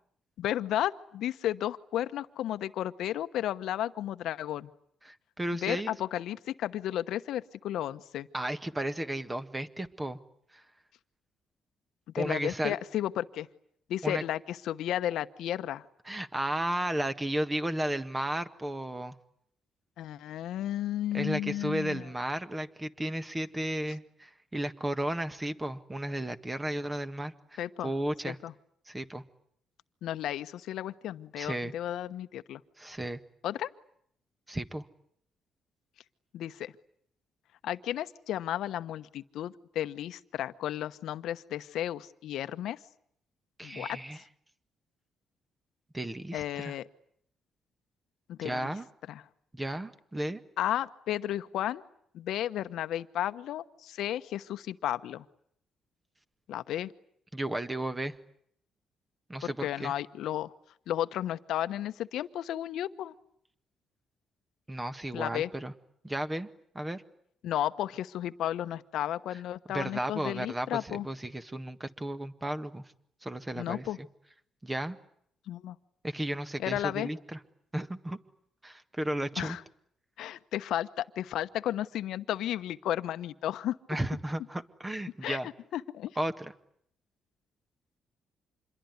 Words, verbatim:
¿Verdad? Dice dos cuernos como de cordero, pero hablaba como dragón. Pero si Ver hay... Apocalipsis capítulo trece, versículo once. Ah, es que parece que hay dos bestias, po. De Una la que bestia, sale... sí, pues, ¿por qué? Dice Una... la que subía de la tierra. Ah, la que yo digo es la del mar, po. Es la que sube del Ah, mar, la que tiene siete... Y las coronas, sí, po. Una es de la tierra y otra del mar. sí, po, sí, Pucha, po. sí, po. Nos la hizo sí la cuestión, debo, Sí, debo de admitirlo. sí, ¿Otra? sí, po. Dice, ¿a quiénes llamaba la multitud de Listra con los nombres de Zeus y Hermes? What? ¿Qué? ¿De Listra? Eh, de ¿Ya? Listra. ¿Ya? ¿Le? A, Pedro y Juan. B, Bernabé y Pablo. C, Jesús y Pablo. La B, Yo igual digo B. No sé por porque no hay, qué. lo- los otros no estaban en ese tiempo, según yo, po. No, es La igual, B. pero... ¿Ya ve? A ver. No, pues Jesús y Pablo no estaba cuando estaban ¿Verdad, estos de pues? ¿Verdad, Listra, pues? Sí, pues po. si Jesús nunca estuvo con Pablo, pues. Solo se le No, pues. apareció. ¿Ya? No, no. Es que yo no sé qué es Era eso la de B. Listra. Pero la chunta. Te falta, te falta conocimiento bíblico, hermanito. Ya. Otra.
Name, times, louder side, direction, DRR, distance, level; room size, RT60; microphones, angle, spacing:
voice 1, 0.4-4.7 5.5-8.3 12.1-13.5 13.9-15.8 20.0-22.1 27.6-27.9 28.2-28.5 30.0-32.6 33.4-33.7 36.3-36.7 37.6-42.8 43.6-44.2 46.3-46.9 48.3-48.7 49.1-49.2 50.6-51.8 52.1-55.2 56.5-56.9 59.4-60.5 60.9-63.1 65.1-65.5 67.4-71.1 73.6-74.0 75.5-75.8 76.6-77.1 79.4-79.6 80.2-83.8 85.2-85.4 85.7-86.1, left 12 dB, 80° left, 12 dB, 1.1 m, -33 dB
voice 2, 5.0-5.9 8.3-10.2 12.2-12.8 14.0-14.2 16.1-19.1 21.1-28.4 28.9-29.2 31.4-31.7 32.8-33.2 34.5-34.9 43.6-44.2 45.9-46.7 48.4-48.9 49.5-50.4 57.3-58.2 59.3-59.9 64.7-65.7 66.0-66.5 66.8-67.0 69.7-72.8 73.2-74.1 74.6-75.0 76.0-77.4 77.7-78.2 78.6-79.6 83.9-85.5 86.2-86.5, right 1 dB, 15° right, 10 dB, 1.7 m, -34 dB
27.0 x 22.5 x 9.6 m, 0.71 s
cardioid pair, 90°, 0 cm